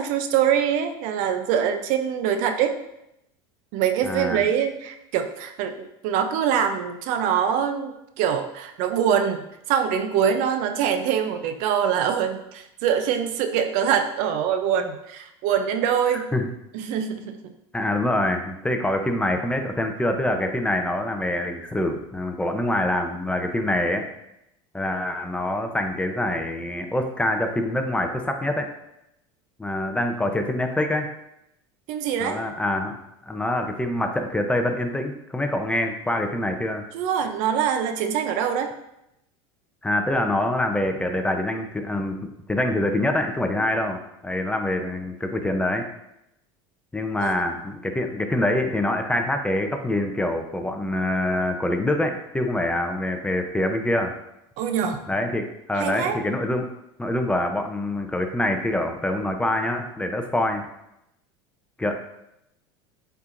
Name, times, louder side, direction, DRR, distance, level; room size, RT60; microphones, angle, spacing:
voice 1, 0.0-2.8 3.7-16.3 16.7-17.5 31.9-32.4 36.9-38.7 47.2-47.4 54.6-55.0 55.8-56.2, right 8 dB, 60° right, 7 dB, 0.6 m, -24 dB
voice 2, 4.0-4.4 16.3-16.5 17.7-24.1 24.7-28.7 29.6-31.1 32.2-33.0 33.3-36.8 39.8-45.9 46.9-54.1 55.1-56.7 57.0-60.7 61.8-62.0, left 1 dB, 10° left, 5 dB, 0.7 m, -25 dB
8.0 x 4.5 x 2.6 m, 0.84 s
supercardioid pair, 100°, 14 cm